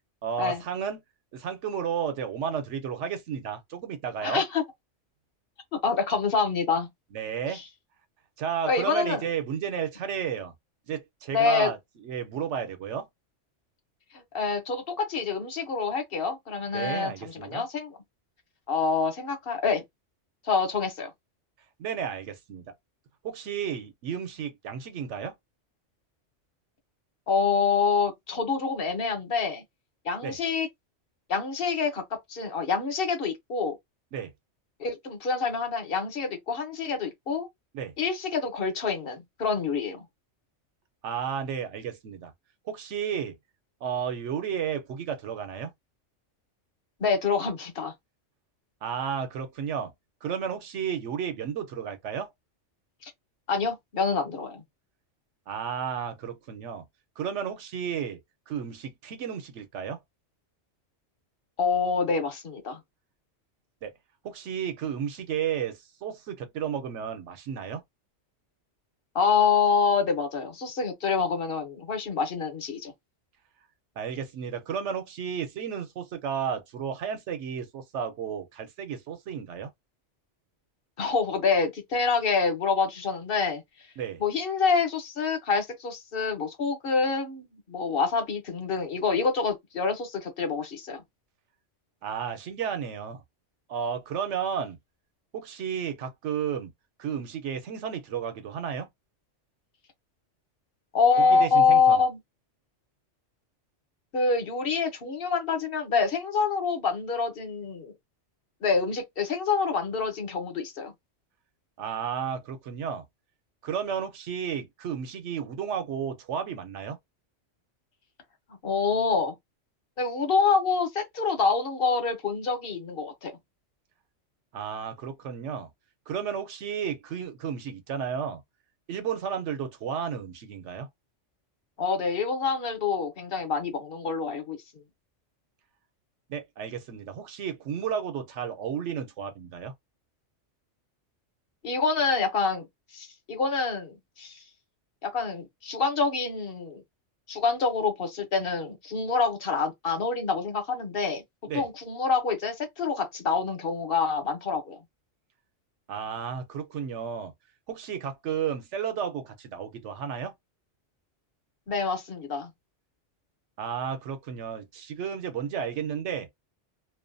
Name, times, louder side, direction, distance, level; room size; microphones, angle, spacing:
voice 1, 0.2-1.0 1.3-4.4 7.1-7.6 8.4-10.5 10.9-11.8 12.0-13.1 16.7-17.7 21.8-22.6 23.2-25.3 30.2-30.4 34.1-34.3 37.7-37.9 41.0-42.3 42.7-43.3 43.8-45.7 48.8-49.9 50.2-52.3 55.5-56.8 57.2-58.2 58.5-60.0 63.8-63.9 64.2-67.8 74.0-79.7 84.0-84.2 92.0-93.2 93.7-94.8 95.3-96.7 97.0-98.9 101.2-102.0 111.8-113.0 113.6-117.0 124.5-125.7 126.1-128.4 128.9-130.9 136.3-139.7 151.5-151.7 155.9-157.3 157.7-160.3 163.6-166.3, right 8 dB, 75° right, 1.0 m, -32 dB
voice 2, 4.2-4.6 5.7-6.9 7.5-7.6 8.7-9.3 11.3-11.7 14.1-18.0 18.7-19.8 20.5-21.1 27.3-29.6 30.0-30.7 31.3-32.0 32.3-33.8 34.8-37.5 38.0-40.1 47.0-47.9 53.0-53.1 53.5-54.6 61.6-62.8 69.1-72.9 81.0-83.6 84.2-91.0 100.9-102.2 104.1-107.9 108.6-110.9 118.6-119.3 120.0-123.3 131.8-134.6 141.6-142.7 142.9-144.4 145.0-146.8 147.3-151.2 151.5-154.8 161.7-162.5, left 5 dB, 55° left, 1.0 m, -26 dB
2.4 x 2.2 x 2.6 m
omnidirectional pair, 1.2 m